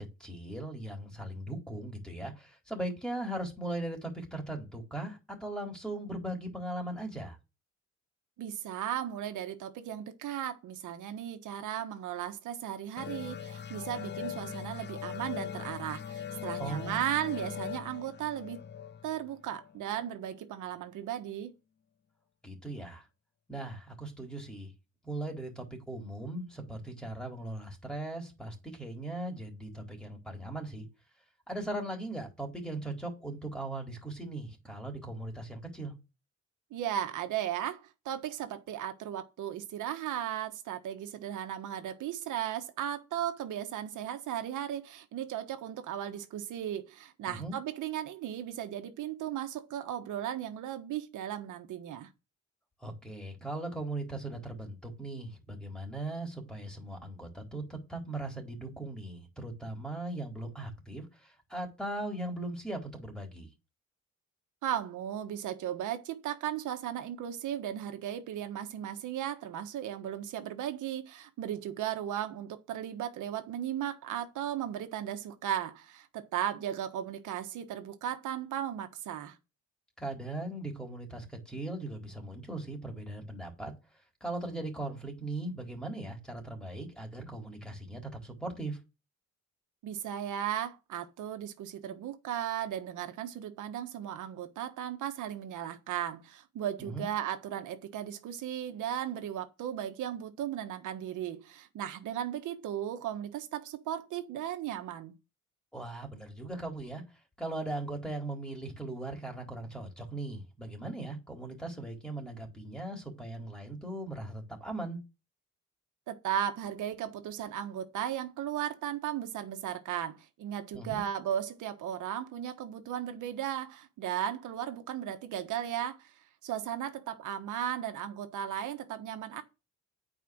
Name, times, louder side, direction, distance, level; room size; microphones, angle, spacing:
voice 1, 0.0-7.4 16.6-17.0 22.4-23.1 23.5-24.7 25.0-30.9 31.5-35.9 47.3-47.6 52.8-63.5 80.0-83.7 84.2-88.8 96.8-97.1 105.7-107.0 107.4-115.0 120.7-121.1, right 2 dB, 5° left, 3.9 m, -39 dB
voice 2, 8.4-18.6 19.0-21.5 36.7-52.1 64.6-79.4 89.8-105.1 116.1-126.1 126.4-129.4, right 10 dB, 80° right, 1.5 m, -36 dB
sound 1, 13.0-20.2, left 9 dB, 35° left, 0.6 m, -41 dB
9.3 x 5.0 x 6.5 m
cardioid pair, 90°, 30 cm